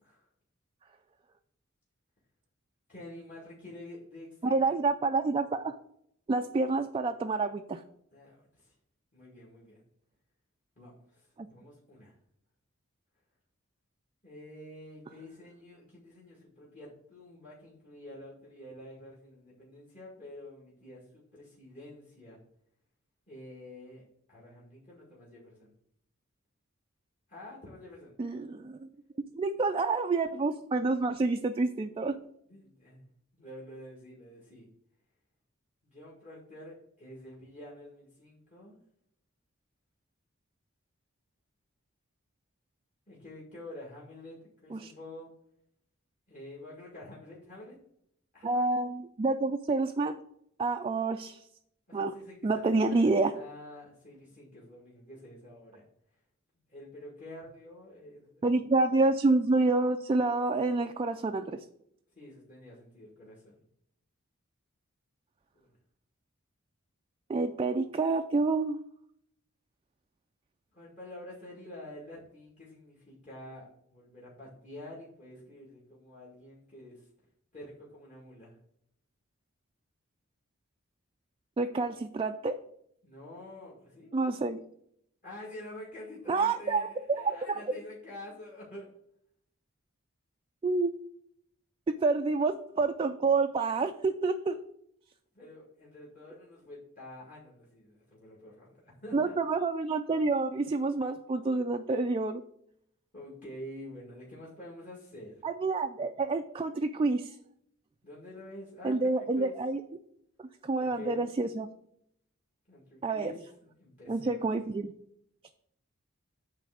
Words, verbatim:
¿Qué animal requiere de... Mira, gira para, gira para. Las piernas para tomar agüita. Muy bien, muy bien. Vamos, vamos una. Eh, ¿qué diseño, ¿Quién diseñó su propia tumba que incluía la autoridad de la Declaración de Independencia, pero omitía su presidencia? Eh, ¿Abraham Lincoln o Thomas Jefferson? Ah, Thomas Jefferson. Nicolás, ah, bien, pues, menos mal seguiste tu instinto. Lo, lo decí, lo decí. John Proctor es el villano dos mil cinco. Es que, ¿qué hora? Hamlet, Crucible. Eh, voy a colocar Hamlet, Hamlet. Uh, Death of a Salesman. Ah, oh, no, no tenía ni idea. Ah, sí, sí, que es lo único que sé esa hora. El pericardio. El pericardio es un fluido celado en el corazón, Andrés. Sí, eso tenía sentido, el corazón. El pericardio. ¿Cuál palabra está derivada del latín que significa volver a patear y puede escribirse como alguien que es terco como una mula? ¿Recalcitrante? No, sí. No sé. Ah, sí, era recalcitrante. ¡Ah! No te hice caso. Perdimos por tu culpa. Pero entre todos no nos fue tan... Ah, no, no, sí, esto fue lo peor. No, fue mejor en lo anterior. Hicimos más puntos en lo anterior. Ok, bueno, ¿de qué más podemos hacer? Ay, mira, el, el country quiz. ¿Dónde lo ves? Ah, el de, el de, ahí, como de banderas y eso. A ver, no sé cómo difícil.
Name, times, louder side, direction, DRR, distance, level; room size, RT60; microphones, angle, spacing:
voice 1, 2.9-4.9 8.1-8.7 9.1-9.8 10.8-12.2 14.2-22.4 23.3-25.7 27.3-28.1 32.5-33.0 33.3-34.7 35.8-38.8 43.1-45.3 46.3-47.8 48.3-48.7 51.9-55.8 56.7-58.6 62.2-63.6 65.5-65.7 70.7-77.1 77.5-78.5 83.0-84.2 85.2-88.9 95.3-99.3 103.1-105.4 108.0-109.5 110.9-111.3 112.7-113.4 113.8-114.5, left 1 dB, 40° left, -6 dB, 1.9 m, -48 dB
voice 2, 4.4-5.7 6.3-7.8 11.4-11.5 28.2-28.9 29.3-32.1 44.7-44.9 48.4-50.2 50.6-51.4 51.9-52.1 52.4-53.3 58.4-61.6 67.3-68.8 81.6-82.6 84.1-84.6 86.3-87.4 90.6-90.9 92.0-94.6 99.1-102.4 105.4-107.4 108.8-109.8 110.4-111.7 113.0-113.3 114.1-114.9, right 3 dB, 25° right, 5 dB, 0.3 m, -28 dB
8.6 x 3.3 x 6.4 m, 0.72 s
head